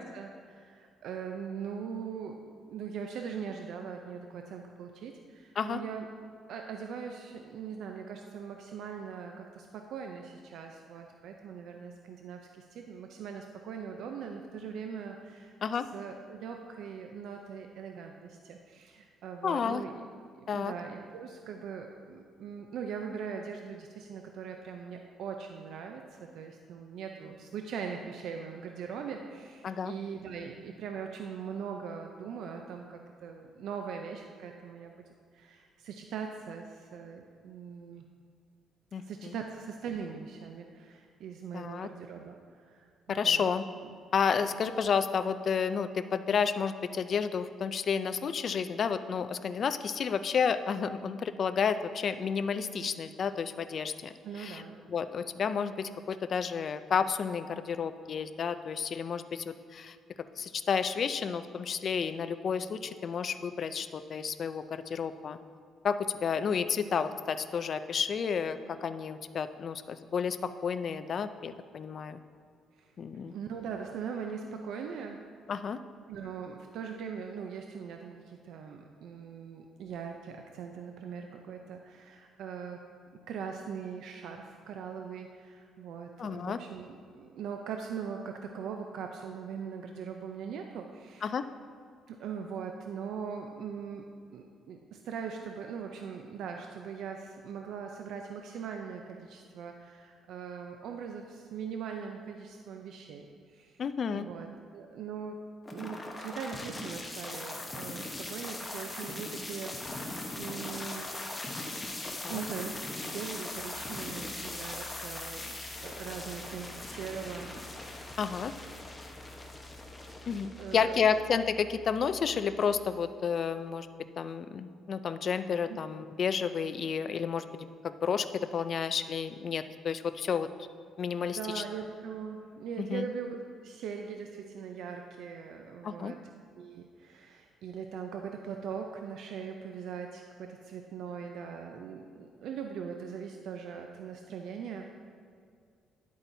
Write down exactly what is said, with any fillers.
Э, ну ну, я вообще даже не ожидала от неё такую оценку получить. Ага. Я о одеваюсь, не знаю, мне кажется, максимально как-то спокойно сейчас, вот, поэтому, наверное, скандинавский стиль максимально спокойно и удобно, но в то же время Ага. с лёгкой нотой элегантности. А, вот, ну А, и так. да, и плюс как бы, м, ну, я выбираю одежду, действительно, которая прям мне очень нравится, то есть, ну, нету случайных вещей в моем гардеробе. Ага. И да, и прям я очень много думаю о том, как эта новая вещь какая-то у меня будет сочетаться с, м, Мгм. сочетаться с остальными вещами из моего Так. гардероба. Вот. Хорошо. А, э, скажи, пожалуйста, а вот, э, ну, ты подбираешь, может быть, одежду в том числе и на случай жизни, да? Вот, ну, скандинавский стиль вообще, он предполагает вообще минималистичность, да, то есть в одежде. Ну да. Вот, у тебя может быть какой-то даже капсульный гардероб есть, да, то есть или, может быть, вот ты как-то сочетаешь вещи, но в том числе и на любой случай ты можешь выбрать что-то из своего гардероба. Как у тебя ну и цвета вот, кстати, тоже опиши, как они у тебя, ну, сказ более спокойные, да, я так понимаю? М. Ну да, в основном они спокойные, Ага. но в то же время, ну, есть у меня там какие-то, м, яркие акценты, например, какой-то, э, красный шарф коралловый, вот. В Ага. общем, но капсульного как такового, капсульного именно гардероба у меня нету. Ага. Э, вот, но, м, стараюсь, чтобы, ну, в общем, да, чтобы я с могла собрать максимальное количество, э, образов с минимальным количеством вещей. Мгм. Вот. Ну ну, цвета действительно стали, э, спокойнее, такой очень легкие, м, не Так. знаю, белый, коричневый, мне нравятся разные оттенки серого. Ага. Мгм. Яркие Э акценты какие-то вносишь или просто вот, э, может быть, там, ну, там джемперы, там бежевый и или, может быть, как брошкой дополняешь или нет? То есть вот всё вот Да, минималистично? я люблю нет, я Мгм. люблю серьги действительно яркие, Ага. вот, и или там какой-то платок на шею повязать, какой-то цветной, да. Н люблю, это зависит тоже от настроения.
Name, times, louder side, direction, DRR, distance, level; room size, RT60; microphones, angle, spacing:
voice 1, 0.0-2.4 2.6-6.1 6.5-15.6 15.9-19.9 20.3-38.1 39.0-43.4 54.2-54.8 72.8-72.9 73.3-75.2 76.1-82.8 83.3-91.3 92.1-94.1 94.3-103.8 104.1-104.5 104.7-105.4 105.7-111.1 112.1-112.8 113.1-117.5 119.2-119.3 119.6-120.1 120.6-121.2 125.7-125.8 131.3-144.9, right 6 dB, 75° right, 3 dB, 0.5 m, -41 dB
voice 2, 19.4-19.8 20.5-20.7 29.6-29.9 38.9-39.4 41.5-41.9 43.1-43.7 44.1-54.6 54.9-60.0 60.4-65.4 65.8-72.2 73.0-73.3 75.5-75.8 86.2-86.6 91.2-91.4 103.8-104.3 112.2-112.4 118.2-118.5 120.3-123.9 124.2-130.5 131.0-131.6 132.8-133.0 135.8-136.1, left 6 dB, 45° left, 11 dB, 0.4 m, -31 dB
sound 1, 105.7-121.7, left 2 dB, 15° left, 1.0 m, -40 dB
sound 2, 113.6-122.4, left 1 dB, 25° right, 1.2 m, -53 dB
10.5 x 8.3 x 2.7 m, 2.2 s
cardioid pair, 120°, 0 cm